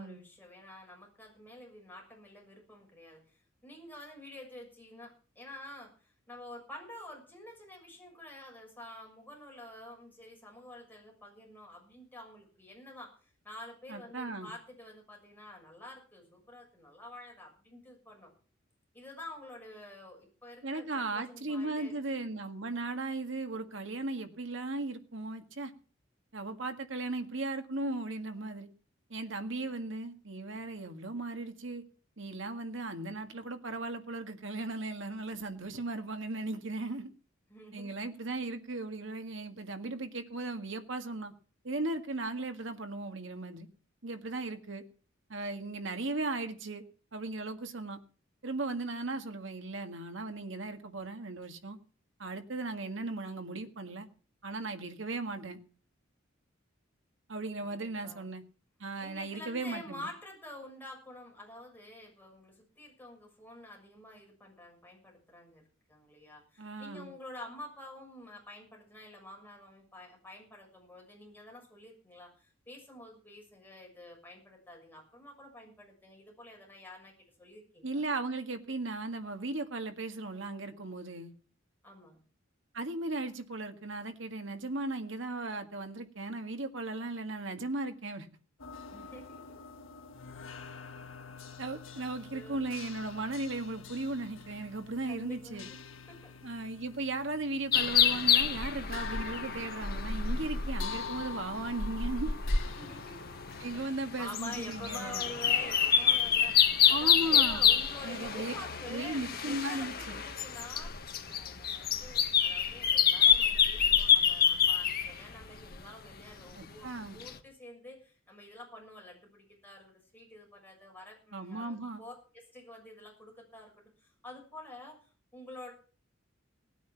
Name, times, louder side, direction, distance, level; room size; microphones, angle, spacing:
voice 1, 0.0-18.3 18.9-22.1 29.6-29.9 37.5-38.1 57.6-58.3 59.0-65.6 65.9-77.1 77.4-78.0 81.8-82.2 88.9-89.4 91.9-92.0 92.3-92.6 95.1-95.8 96.1-96.3 102.7-103.5 103.9-125.0 125.3-125.7, left 1 dB, 10° left, 6.5 m, -49 dB
voice 2, 13.9-14.5 20.6-25.7 26.3-28.7 29.1-31.8 32.2-37.1 37.7-41.3 41.6-43.7 44.0-44.8 45.3-46.8 47.1-48.0 48.4-51.8 52.2-54.1 54.4-55.6 57.3-58.4 58.8-60.1 66.6-67.1 77.8-81.3 82.7-88.3 91.6-95.7 96.4-102.3 103.6-105.3 106.9-107.7 108.0-108.5 108.9-110.2 116.6-117.2 121.3-122.0, right 2 dB, 70° right, 1.9 m, -37 dB
Gong microphone, 88.6-103.9, left 5 dB, 85° left, 1.6 m, -46 dB
sound 1, 97.7-115.8 116.3-116.4 117.2-117.3, left 8 dB, 50° left, 1.6 m, -27 dB
18.5 x 9.3 x 5.9 m
head